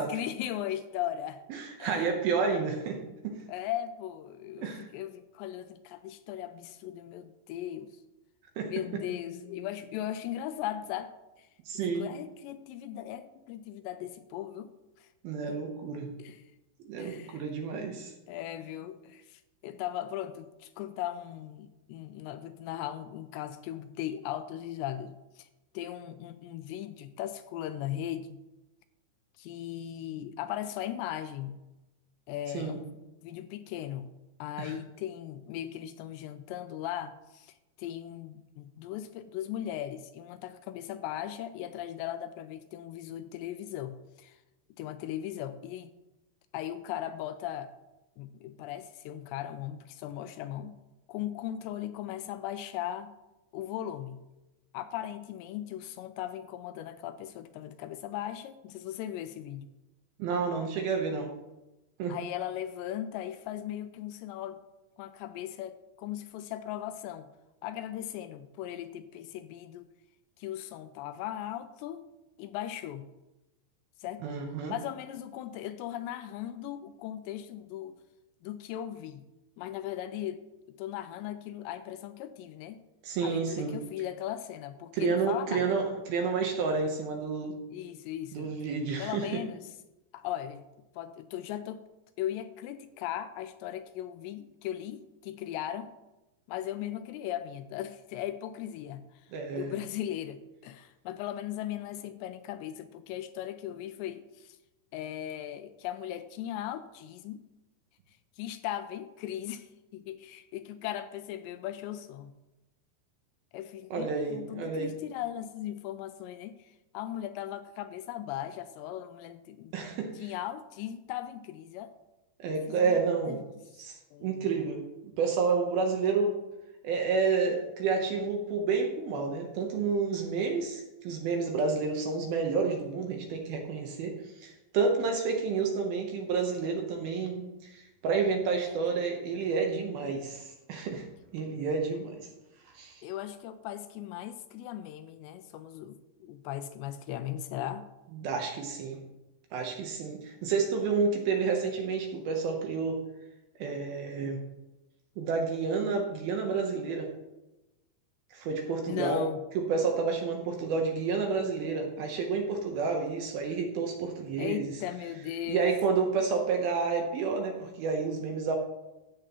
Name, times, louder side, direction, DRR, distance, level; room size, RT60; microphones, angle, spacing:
voice 1, 0.0-1.4 1.8-2.1 3.5-8.0 8.7-11.5 11.9-14.7 15.0-15.1 15.5-15.6 16.2-16.4 17.0-17.4 18.3-25.5 25.7-28.4 29.4-31.6 32.3-32.9 33.2-34.1 34.4-44.4 44.8-45.9 46.5-47.7 48.2-50.8 51.1-53.2 53.5-54.2 54.7-59.7 62.1-64.6 65.0-67.3 67.6-69.9 70.4-72.1 72.4-73.1 74.0-74.3 74.7-78.0 78.4-79.3 79.6-82.8 83.2-85.8 87.7-88.5 89.0-89.7 90.1-90.6 91.0-91.8 92.2-95.9 96.5-104.6 104.9-107.4 108.4-112.3 113.5-119.7 120.2-121.9 122.7-123.0 123.3-123.4 124.1-124.5 138.5-138.8 143.0-147.9 154.2-154.4 158.9-159.4 164.4-165.8, left 11 dB, 85° left, 11 dB, 2.7 m, -38 dB
voice 2, 1.5-3.4 4.6-4.9 8.6-8.7 11.7-12.1 15.2-16.1 16.9-18.1 32.5-32.8 34.6-34.8 60.2-61.3 62.0-62.2 74.2-74.7 83.0-83.8 84.9-87.6 88.3-89.2 99.3-99.7 113.9-114.9 119.7-120.1 122.4-123.4 123.8-124.8 125.2-126.4 126.8-141.1 141.3-142.3 142.7-143.0 148.2-149.0 149.5-153.0 153.6-154.4 155.2-157.1 158.3-159.3 159.6-164.7 165.5-168.6, right 5 dB, 70° right, 2 dB, 2.4 m, -30 dB
13.0 x 8.8 x 3.0 m, 0.99 s
omnidirectional pair, 5.2 m